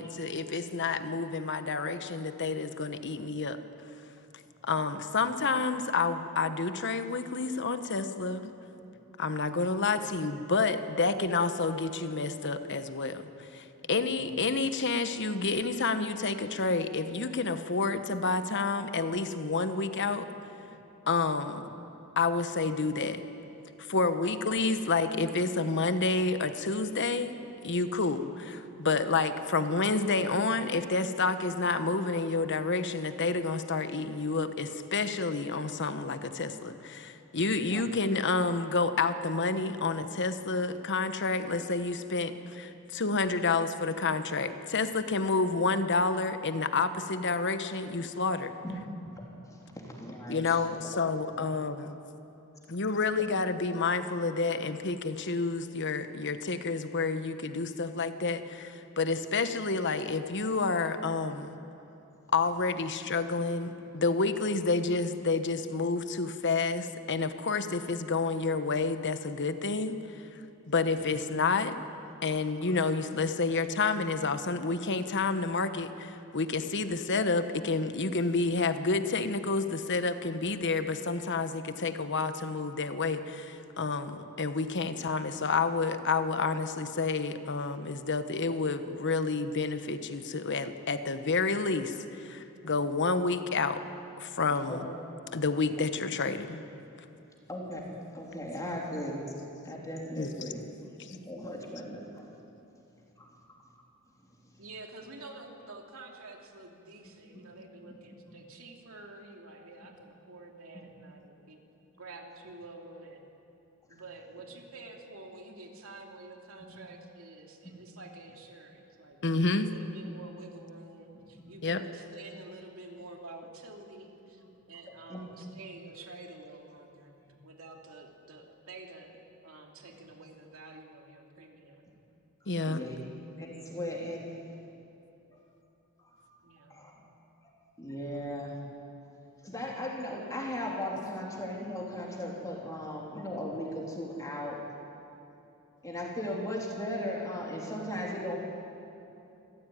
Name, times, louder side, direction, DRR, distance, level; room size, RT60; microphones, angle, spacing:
voice 1, 0.0-3.6 4.6-8.5 9.2-20.3 21.1-21.6 22.2-23.2 23.9-27.4 27.6-48.5 50.3-52.0 52.7-61.5 62.3-70.0 70.7-71.8 72.2-93.8 94.2-94.8 95.3-96.6 100.2-100.3 101.0-101.1 119.2-119.7 121.6-121.8 132.5-132.8, left 4 dB, 55° left, 10 dB, 1.2 m, -29 dB
voice 2, 49.2-50.6 51.3-51.5 71.0-71.4 94.7-94.8 97.5-97.8 98.1-99.3 99.6-100.7 101.1-102.3 103.2-103.3 108.3-108.4 110.7-110.8 121.1-121.5 125.1-125.2 127.2-127.3 132.6-133.0 133.3-134.3 136.0-136.2 136.7-137.0 137.8-138.6 139.4-144.6 145.8-148.4, left 1 dB, 15° left, -2 dB, 3.3 m, -37 dB
voice 3, 104.6-111.6 112.0-113.2 113.9-127.1 127.4-129.1 129.4-131.8 136.4-136.8, right 2 dB, 70° right, 2 dB, 2.9 m, -48 dB
26.0 x 15.0 x 9.5 m, 2.9 s
head